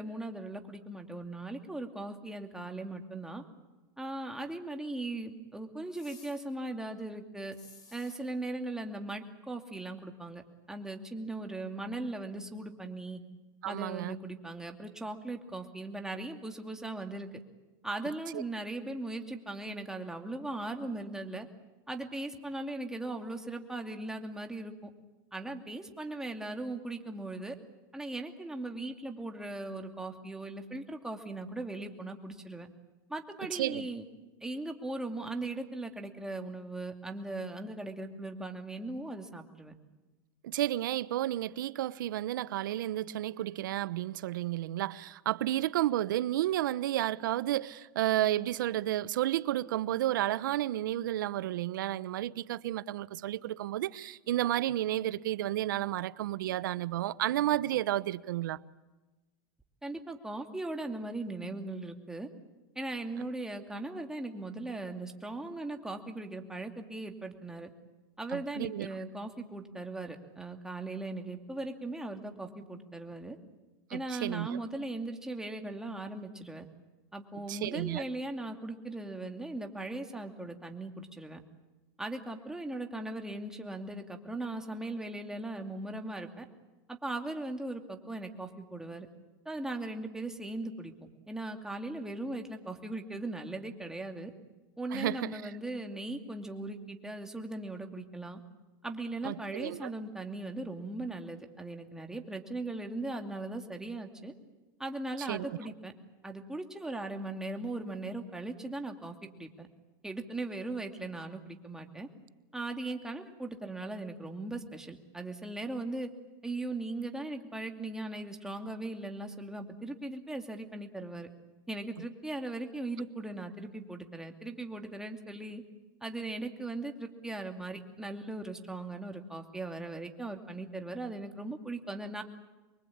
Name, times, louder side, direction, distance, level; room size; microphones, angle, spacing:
voice 1, 0.0-3.4 4.0-7.6 7.9-10.4 10.7-13.2 13.6-17.3 17.8-21.5 21.9-24.9 25.3-27.6 27.9-32.7 33.1-34.1 34.4-39.7 59.8-62.3 62.8-67.7 68.2-73.4 73.9-76.7 77.1-81.4 82.0-86.5 86.9-89.1 89.4-90.9 91.3-94.3 94.8-98.4 98.8-104.3 104.8-105.9 106.2-109.7 110.0-112.1 112.5-116.1 116.4-121.3 121.7-125.6 126.0-132.2, right 2 dB, 5° right, 2.6 m, -39 dB
sound 1, 5.9-6.4 7.5-8.2, left 4 dB, 35° left, 6.7 m, -54 dB
voice 2, 13.6-14.2 18.3-18.4 33.6-33.8 40.4-58.6 68.3-68.9 73.9-74.6 77.5-78.0 94.9-95.4 99.2-99.9 105.2-105.6, right 14 dB, 85° right, 0.8 m, -32 dB
25.0 x 22.5 x 8.7 m
supercardioid pair, 125°, 11 cm